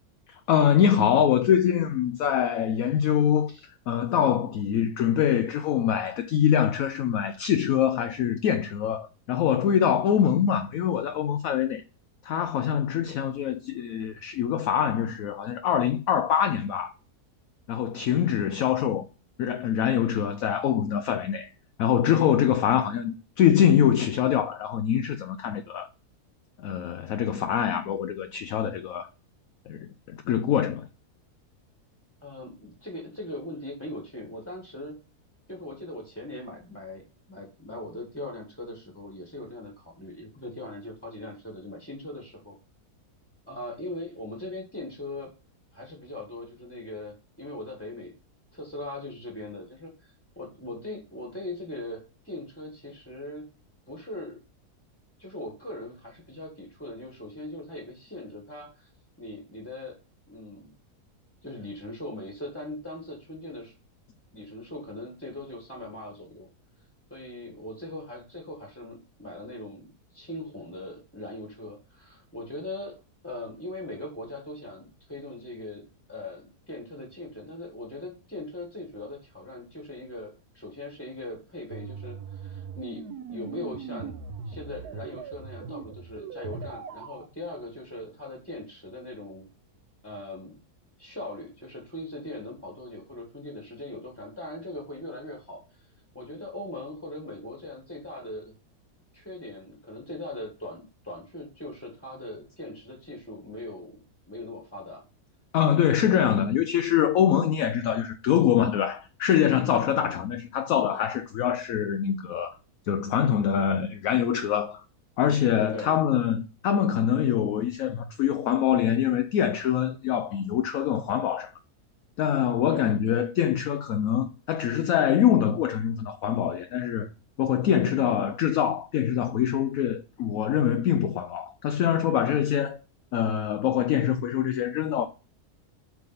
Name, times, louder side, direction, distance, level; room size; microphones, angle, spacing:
voice 1, 0.3-11.8 12.2-16.9 17.7-19.1 19.4-21.5 21.8-25.9 26.6-29.1 29.7-30.9 105.5-112.6 112.9-114.8 115.2-121.5 122.2-127.1 127.4-132.8 133.1-135.1, left 9 dB, 70° left, 0.9 m, -24 dB
voice 2, 32.2-35.0 35.5-42.6 43.5-45.3 45.7-48.1 48.5-53.5 53.9-54.4 55.2-58.9 59.2-60.0 60.3-60.7 61.4-63.7 64.3-66.5 67.1-72.9 73.2-84.2 84.4-89.5 90.0-90.6 91.0-95.9 96.1-98.5 99.1-104.0 104.3-105.0 115.7-116.0 122.7-122.9, left 1 dB, 10° left, 1.3 m, -40 dB
sound 1, 81.7-87.3, right 6 dB, 75° right, 1.3 m, -40 dB
7.4 x 3.6 x 3.9 m
omnidirectional pair, 1.7 m